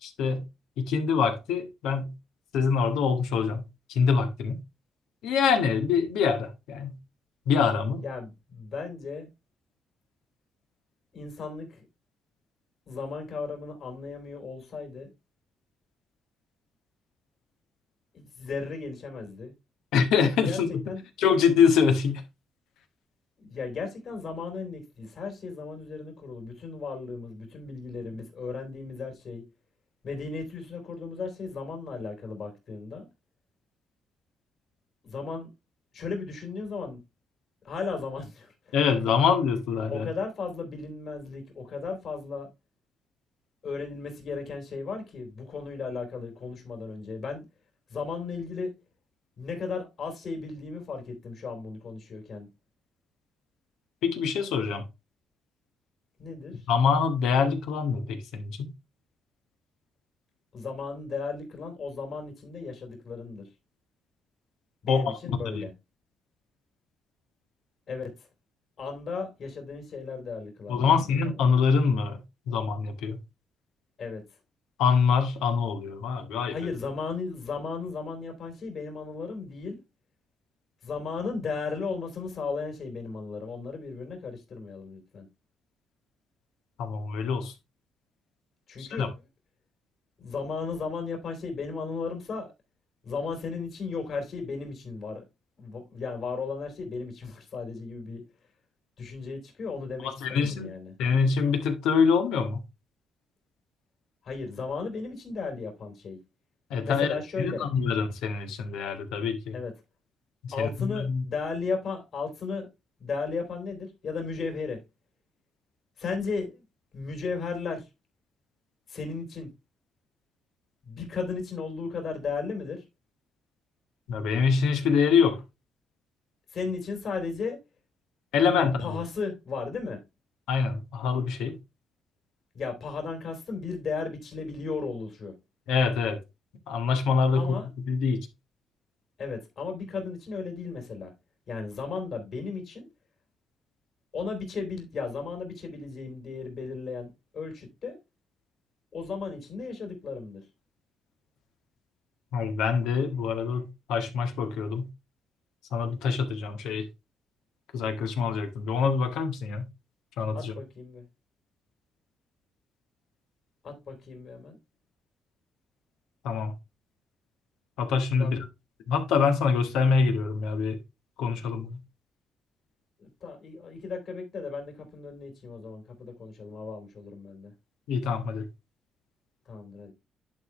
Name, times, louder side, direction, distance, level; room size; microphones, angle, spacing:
voice 1, 0.0-0.4 0.8-2.1 2.5-4.6 5.2-7.0 7.4-8.0 19.9-20.8 21.2-22.2 38.7-40.1 54.0-54.8 56.5-58.7 64.9-65.1 65.5-65.6 70.7-73.2 74.8-76.6 86.8-87.5 88.8-89.1 100.0-100.7 101.0-102.6 106.7-109.6 110.4-111.2 124.1-125.4 128.3-129.0 130.5-131.6 135.7-136.2 136.7-137.6 137.9-138.2 152.3-154.9 155.7-156.9 157.7-159.6 160.2-160.5 166.2-166.5 167.8-168.5 168.9-170.8 171.2-171.8 177.9-178.4, left 6 dB, 90° left, 1.7 m, -25 dB
voice 2, 8.0-9.3 11.1-11.9 12.9-15.1 18.1-19.5 20.2-20.6 20.9-21.0 23.4-29.4 30.0-33.1 35.0-35.5 35.9-37.0 37.6-38.5 39.9-42.5 43.6-47.4 47.9-48.7 49.4-52.5 56.2-56.7 60.5-63.5 64.8-65.7 67.9-68.1 68.8-71.1 71.4-71.6 74.0-74.2 76.5-79.8 80.8-85.3 88.7-89.1 90.2-92.5 93.0-95.2 95.6-98.2 99.0-100.9 104.2-106.2 106.8-107.6 109.5-109.7 110.5-112.7 113.0-114.8 116.0-116.6 116.9-117.9 118.9-119.5 120.8-122.8 126.5-127.6 128.4-130.0 132.5-135.3 137.3-137.7 139.2-141.1 141.5-142.9 144.1-148.0 148.9-150.4 160.3-161.0 163.6-164.6 168.2-168.4 173.0-177.5 179.5-179.9, left 4 dB, 60° left, 3.8 m, -35 dB
10.5 x 4.8 x 3.2 m
cardioid pair, 90°, 0 cm